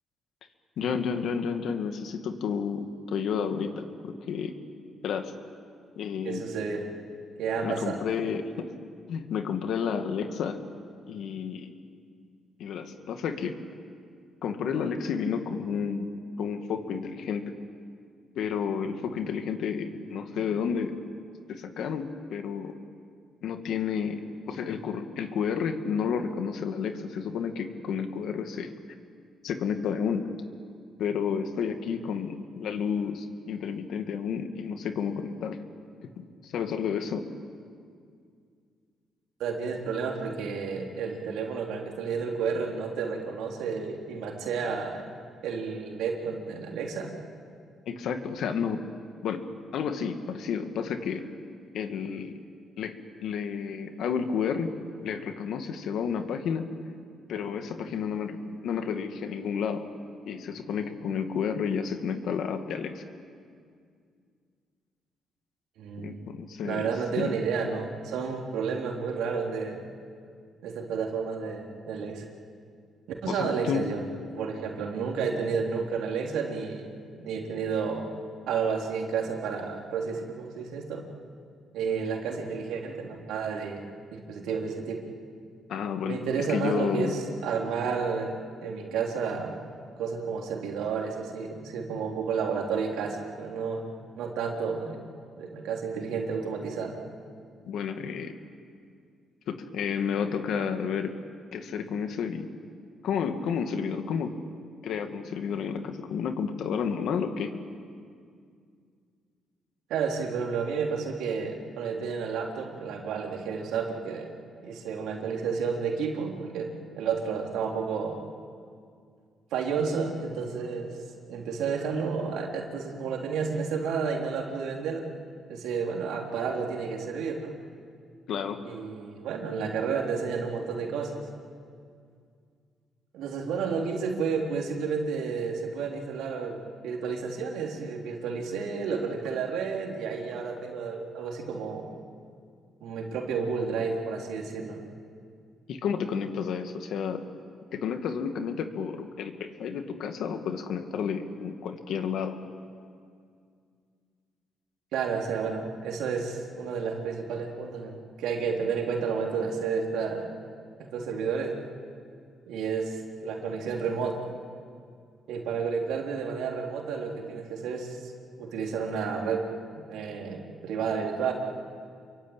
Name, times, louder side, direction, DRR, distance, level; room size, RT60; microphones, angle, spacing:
voice 1, 0.8-4.6 5.0-5.3 6.0-6.4 7.6-8.7 9.1-10.6 11.1-11.7 12.6-13.6 14.4-16.1 16.4-17.5 18.4-20.9 21.5-22.8 23.4-24.2 24.5-28.7 29.4-30.3 31.0-35.6 36.0-37.3 47.9-48.9 49.2-49.4 49.7-51.3 51.7-52.4 52.8-54.7 55.0-56.7 57.3-59.9 60.3-63.0 66.0-67.3 73.3-73.8 85.7-86.2 86.5-87.1 97.7-98.4 99.5-101.1 101.5-102.5 103.0-104.3 104.8-107.5 128.3-128.6 145.7-147.2 147.7-152.4, left 7 dB, 75° left, 7 dB, 2.1 m, -31 dB
voice 2, 6.2-6.9 7.4-8.1 20.3-20.4 39.4-45.0 45.4-47.1 65.8-66.2 66.6-69.8 70.6-72.3 73.2-74.0 74.3-76.9 77.2-78.1 78.5-81.0 81.7-83.8 84.1-85.0 86.0-89.6 90.0-95.0 95.4-97.0 109.9-114.3 114.6-118.2 119.5-121.0 121.3-125.1 125.5-127.5 128.6-131.3 133.1-141.9 142.8-144.9 154.9-160.3 160.8-161.6 162.5-164.3 165.3-168.1 168.4-169.5 169.8-171.3, right 5 dB, 85° right, 1 dB, 3.8 m, -31 dB
28.0 x 23.5 x 9.1 m, 2.2 s
cardioid pair, 90°, 0 cm